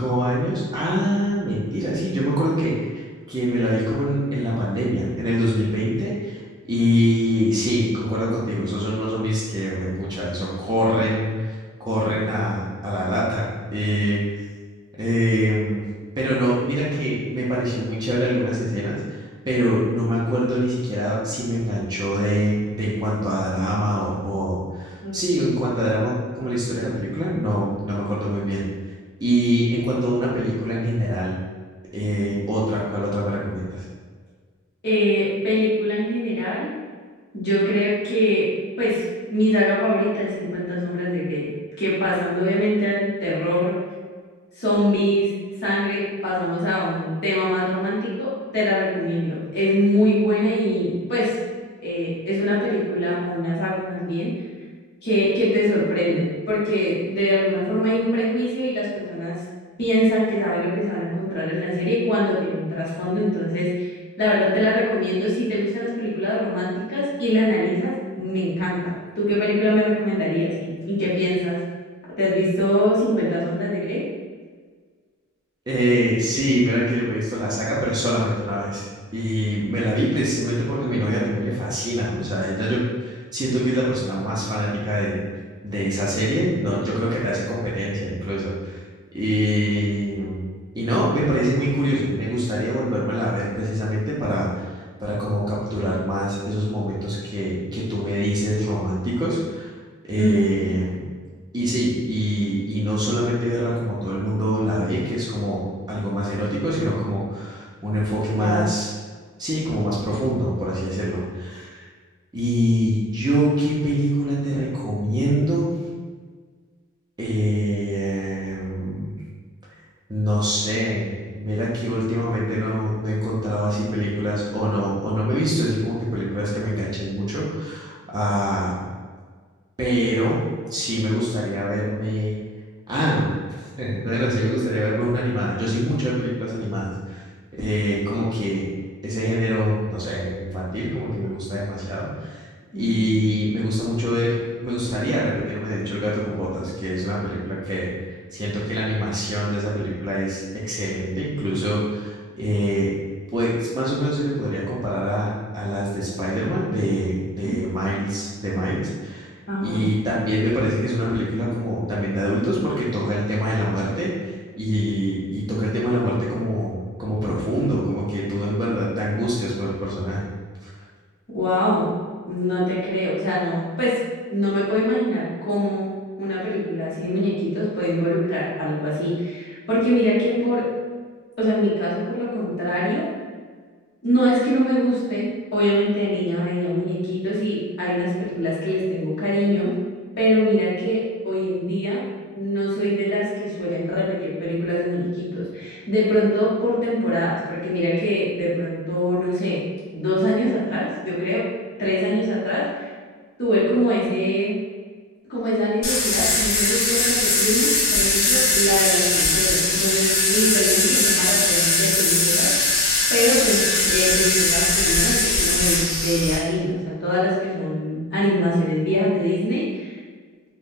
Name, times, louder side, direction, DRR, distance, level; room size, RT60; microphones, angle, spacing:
voice 1, 0.0-6.4 6.7-11.6 11.9-14.2 15.0-15.8 16.2-19.2 19.4-28.7 29.2-31.4 31.9-33.8 75.7-78.8 79.1-85.2 85.6-88.8 89.1-90.4 90.7-94.7 95.0-99.7 100.1-101.0 101.5-108.9 109.4-111.7 112.3-115.8 117.2-119.1 120.1-128.8 129.8-130.4 130.7-132.4 132.9-133.3 133.8-137.2 137.5-138.7 139.0-142.5 142.8-147.9 148.3-152.9 153.3-159.3 159.6-170.3 170.6-170.7, equal, 20° right, -6 dB, 0.5 m, -24 dB
voice 2, 34.8-36.7 37.3-38.4 38.8-39.0 39.3-41.5 41.8-43.8 44.6-45.3 45.6-51.4 51.8-54.3 55.0-59.4 59.8-71.6 72.2-74.0 100.2-100.4 108.4-108.6 142.7-142.9 157.4-157.6 159.5-159.9 171.3-171.9 172.3-174.0 174.3-175.9 176.2-180.6 181.4-183.1 184.0-189.7 190.2-192.0 192.3-199.6 199.9-201.4 201.8-202.6 203.4-204.6 205.3-212.8 213.1-220.0, equal, 50° left, -8 dB, 1.0 m, -23 dB
sound 1, 205.8-216.4, left 2 dB, 75° left, 0.7 m, -20 dB
3.5 x 2.1 x 2.6 m, 1.5 s
head